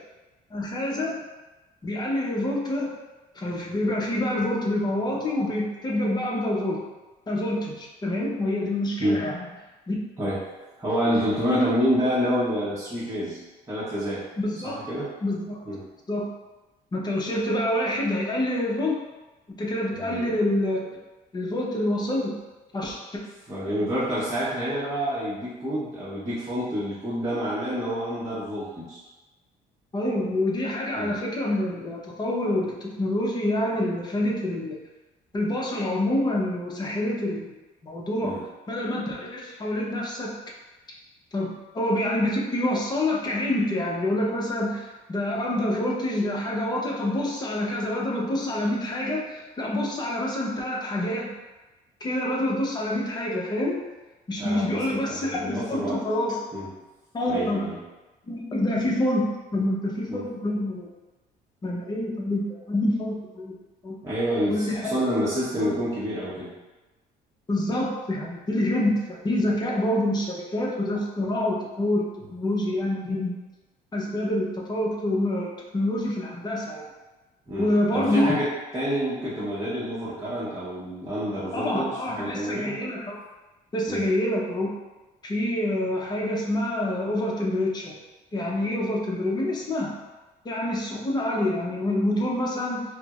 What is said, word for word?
الخازن بيقلل الفولت، بيبقى فيه بقى الفولت بيبقى واطي وبيكتب لك بقى اندر فولت فولتج. تمام، وهي دي المشكله يعني. طيب هو ال ثلاثمية وتمانين ده اللي هو ثلاث فيز ثلاث فازات بالظبط كده؟ بالظبط بالظبط. ما انت لو شلت بقى واحد هيقلل الفولت، انت كده بتقلل الفولت اللي واصل عشان فالانفرتر ساعتها هنا بقى يديك كود او يديك فولت، الكود ده معناه ان هو اندر فولتج. ايوه، ودي حاجه على فكره من التطور والتكنولوجيا يعني اللي خلت البشر عموما وسهلت الموضوع. بدل ما انت تلف حوالين نفسك، طب هو يعني بيوصل لك كهنت، يعني يقول لك مثلا ده اندر فولتج، ده حاجه واطيه، طب بص على كذا، بدل ما تبص على مية حاجه لا بص على مثلا ثلاث حاجات كده بدل ما تبص على مية حاجه. فاهم؟ مش مش بيقول لك بس الفولت خلاص. اه ده في فولت، انت في فولت ما ايه؟ طيب عندي فولت. ايوه، خصوصا لما السيستم يكون كبير او كده. بالظبط، يعني دي الهند، فدي ذكاء برضه من الشركات، وده اختراع وتطور التكنولوجيا، يعني دي من اسباب التطور التكنولوجي في الهندسه. وبرضه في حاجه تاني ممكن تبقى غير الاوفر كارنت او الاندر فولتج؟ طبعا لسه جاي لك اهو، لسه جاي لك اهو. في حاجه اسمها اوفر تمبريتشر. يعني ايه اوفر تمبريتشر؟ من اسمها يعني السخونه عاليه، يعني الموتور مثلا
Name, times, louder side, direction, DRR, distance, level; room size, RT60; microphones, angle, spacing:
voice 1, 0.5-1.2 1.8-2.9 3.3-6.8 7.3-9.4 9.9-10.0 11.5-11.7 14.4-14.8 15.2-15.7 16.1-16.3 16.9-19.0 19.6-20.9 21.3-22.3 22.7-23.2 29.9-34.8 35.3-37.5 37.8-38.3 38.7-40.3 41.3-51.3 52.0-53.8 54.3-56.4 57.1-57.6 58.3-60.9 61.6-63.5 63.8-64.0 64.5-64.8 65.6-65.7 67.5-73.3 73.9-76.9 77.6-78.3 81.5-83.2 83.7-84.7 85.2-87.9 88.3-90.0 90.4-92.8, left 1 dB, 25° left, -2 dB, 0.7 m, -27 dB
voice 2, 10.8-13.4 13.7-14.3 14.6-15.1 15.7-15.8 19.9-20.3 23.5-29.0 30.9-31.2 38.2-38.4 54.4-56.0 56.5-56.7 57.3-57.8 60.1-60.2 64.0-66.5 77.5-82.8 83.9-84.0, equal, 15° right, -11 dB, 0.8 m, -28 dB
4.4 x 2.0 x 2.3 m, 1.1 s
cardioid pair, 110°, 17 cm